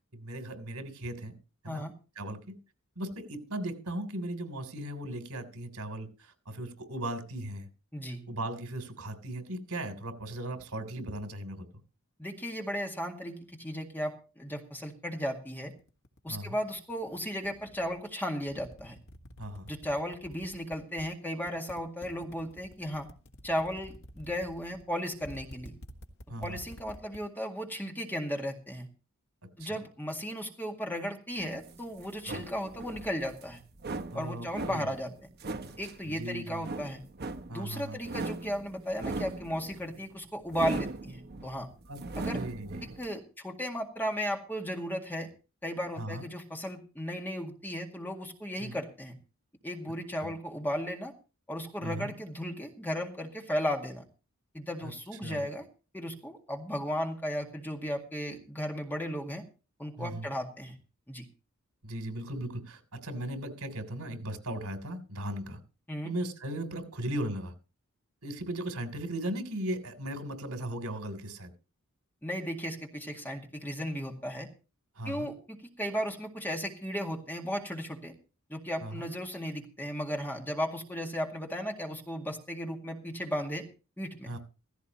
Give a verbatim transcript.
मेरे घर मेरे भी खेत हैं, है हाँ, ना? हाँ। चावल के। बस मैं इतना देखता हूँ कि मेरी जो मौसी है वो लेके आती हैं चावल और फिर उसको उबालती हैं, जी। उबाल के फिर सुखाती हैं। तो ये क्या है? थोड़ा प्रोसेस अगर आप शॉर्टली बताना चाहें मेरे को तो? देखिए, ये बड़े आसान तरीके की चीज़ है कि आप जब फसल कट जाती है, उसके हाँ, बाद उसको उसी जगह पर चावल को छान लिया जाता है। हाँ, जो हाँ। चावल के बीज निकलते हैं, कई बार ऐसा होता है लोग बोलते हैं कि हाँ, चावल गए हुए हैं पॉलिश करने के लिए। तो हाँ, हाँ। पॉलिशिंग का मतलब ये होता है वो छिलके के अंदर रहते हैं। अच्छा, जब मशीन उसके ऊपर रगड़ती है, तो वो जो छिलका होता है वो निकल जाता है और वो चावल ओके। बाहर आ जाते हैं। एक तो ये जी, तरीका जी। होता है। हाँ, हाँ, दूसरा हाँ। तरीका जो कि आपने बताया ना कि आपकी मौसी करती है कि उसको उबाल लेती है। तो हाँ, अगर ओके। एक छोटे मात्रा में आपको ज़रूरत है, कई बार हाँ, होता है कि हाँ। जो फसल नई-नई उगती है तो लोग उसको यही हुँ, करते हैं। कि एक बोरी अच्छा। चावल को उबाल लेना और उसको हाँ, रगड़ हाँ। के, धुल के, गरम करके फैला देना। कि जब वो सूख अच्छा। जाएगा, फिर उसको आप भगवान का या फिर जो भी आपके घर में बड़े लोग हैं, उनको हुँ, आप हुँ। चढ़ाते हैं। जी। जी, जी, बिल्कुल, बिल्कुल। अच्छा मैंने एक बार क्या किया था ना, एक बस्ता उठाया था धान का, तो हुँ। मेरे शरीर में पूरा खुजली होने लगा। तो इसके पीछे कोई साइंटिफिक रीज़न है कि ये अ, मेरे को मतलब ऐसा हो गया होगा गलती से शायद? नहीं, देखिए, इसके पीछे एक साइंटिफिक रीज़न भी होता है। हाँ, क्यों? हाँ। क्योंकि कई बार उसमें कुछ ऐसे कीड़े होते हैं बहुत छोटे-छोटे, जो कि हाँ, आपको हाँ। नज़रों से नहीं दिखते हैं, मगर हाँ, जब आप उसको, जैसे आपने बताया ना कि आप उसको बस्ते के रूप में पीछे बाँधे पीठ में, हाँ,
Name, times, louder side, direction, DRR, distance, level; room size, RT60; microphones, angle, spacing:
voice 1, 0.1-1.3 1.6-1.8 2.2-2.5 3.0-7.7 8.3-11.7 16.3-16.6 19.4-19.7 26.3-26.6 29.6-29.8 32.3-32.4 34.1-34.9 36.0-36.7 37.5-38.0 41.9-42.0 42.3-42.9 46.0-46.3 48.6-48.8 50.2-50.3 51.8-52.1 54.8-54.9 55.2-55.5 60.0-60.3 61.8-65.6 66.0-67.5 68.2-71.5 75.0-75.3 78.8-79.1 84.3-84.4, right 1 dB, 80° right, 7 dB, 3.4 m, -37 dB
voice 2, 12.2-15.7 16.2-19.0 19.7-23.1 23.4-25.8 26.4-28.9 29.6-33.6 34.1-35.1 35.8-37.0 37.5-41.7 42.2-42.4 42.8-45.3 45.6-49.2 49.6-51.1 51.5-54.0 54.5-55.7 55.9-59.4 59.8-60.8 61.1-61.3 65.9-66.1 72.2-74.5 75.1-78.1 78.5-83.7 84.0-84.3, equal, 10° left, 2 dB, 1.9 m, -35 dB
sound 1, 15.8-18.0 18.4-21.1 21.4-27.2, equal, 60° left, 1.6 m, -49 dB
sound 2, 31.4-43.1, right 2 dB, 45° right, 1.0 m, -39 dB
15.5 x 15.5 x 3.0 m, 0.33 s
head